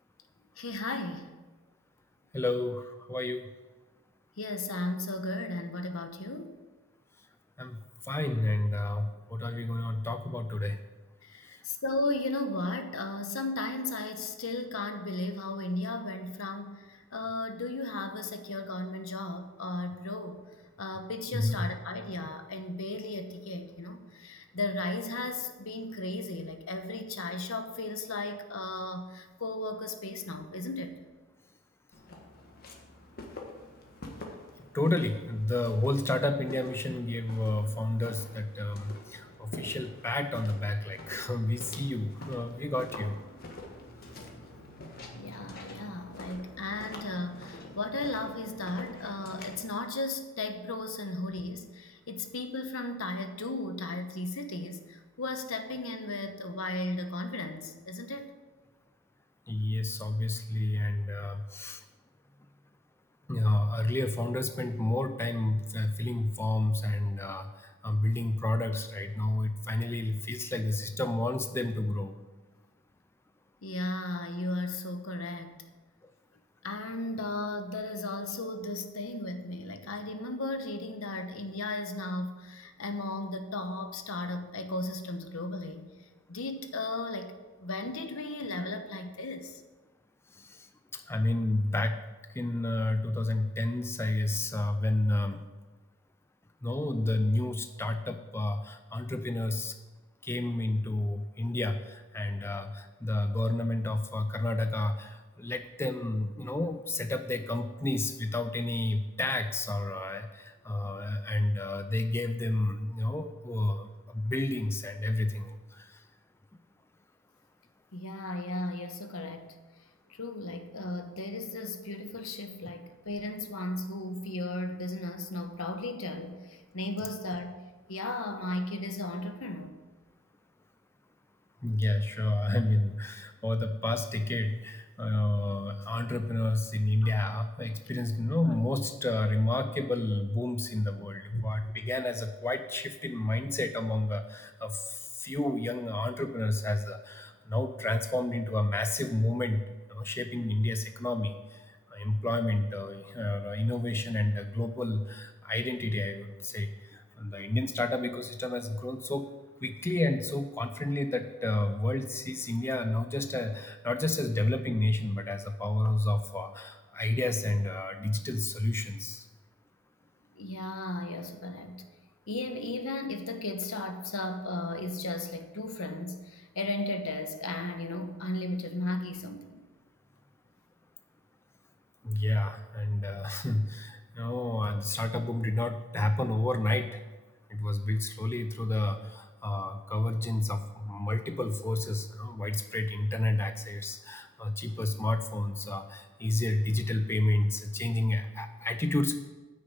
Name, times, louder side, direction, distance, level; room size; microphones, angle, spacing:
voice 1, 0.6-1.3 4.4-6.6 11.2-20.4 20.8-30.9 45.1-58.3 73.6-75.6 76.6-85.9 86.3-87.3 87.6-89.6 117.9-119.6 120.1-127.6 127.9-129.8 137.0-137.1 140.9-141.1 141.3-141.7 170.3-171.8 172.3-179.6, left 2 dB, 75° left, 1.0 m, -35 dB
voice 2, 2.3-3.4 7.6-10.8 21.3-21.7 34.7-43.2 59.5-61.8 63.3-72.2 90.4-90.7 90.9-92.0 92.4-95.4 96.6-99.7 100.2-116.0 131.6-149.6 149.9-159.3 159.6-169.2 182.0-187.0 187.5-199.1, left 2 dB, 10° left, 0.4 m, -30 dB
Walk footsteps, 31.9-49.6, left 1 dB, 50° left, 1.6 m, -46 dB
9.5 x 6.4 x 7.8 m
head